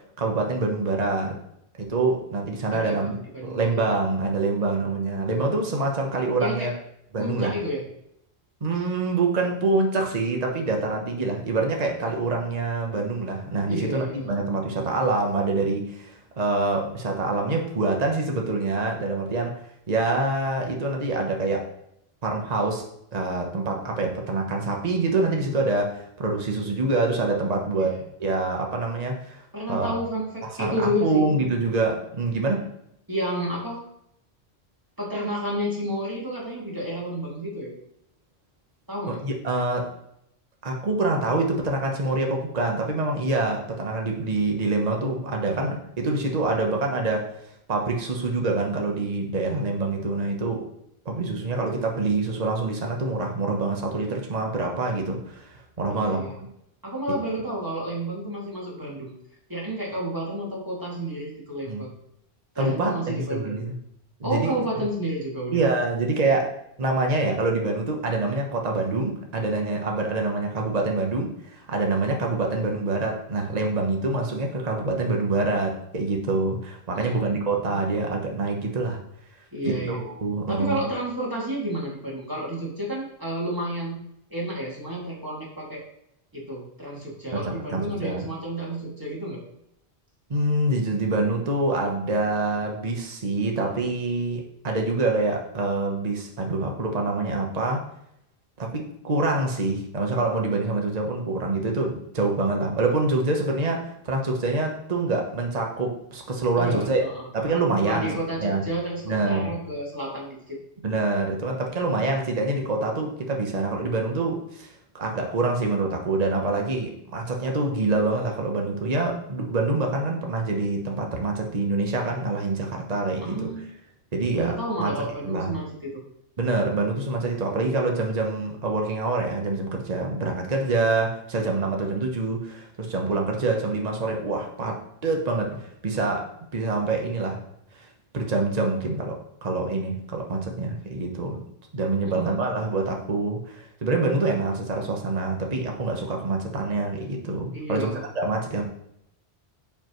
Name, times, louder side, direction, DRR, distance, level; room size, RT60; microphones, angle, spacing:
voice 1, 0.2-1.4 1.8-6.7 7.1-7.5 8.6-19.5 19.9-21.7 22.2-22.8 23.1-29.4 29.7-30.0 30.6-32.7 39.1-39.9 40.6-47.3 47.7-50.6 51.0-56.2 61.7-61.9 62.6-63.7 64.2-64.5 65.5-66.5 66.8-79.0 79.6-80.8 87.3-88.2 90.3-97.8 98.6-107.1 107.3-108.1 108.4-108.6 109.0-109.5 110.8-123.5 124.1-125.5 126.4-137.4 137.7-137.9 138.1-141.4 141.7-148.6, right 3 dB, 40° right, 1 dB, 1.1 m, -26 dB
voice 2, 2.7-3.1 3.3-3.7 5.3-5.5 6.4-6.7 7.2-7.8 12.2-12.4 13.7-14.4 27.8-28.0 29.5-31.3 33.1-33.8 35.0-37.7 38.9-39.2 45.5-45.7 55.9-56.3 56.8-59.1 59.5-61.9 62.5-63.6 64.2-65.6 76.9-77.4 79.5-80.0 80.5-84.0 84.3-85.8 86.3-89.4 106.6-107.2 107.8-110.6 123.2-123.7 124.3-126.0 142.0-142.4 147.5-148.0, right 1 dB, 20° right, -5 dB, 2.5 m, -31 dB
8.9 x 5.7 x 3.1 m, 0.75 s
omnidirectional pair, 1.1 m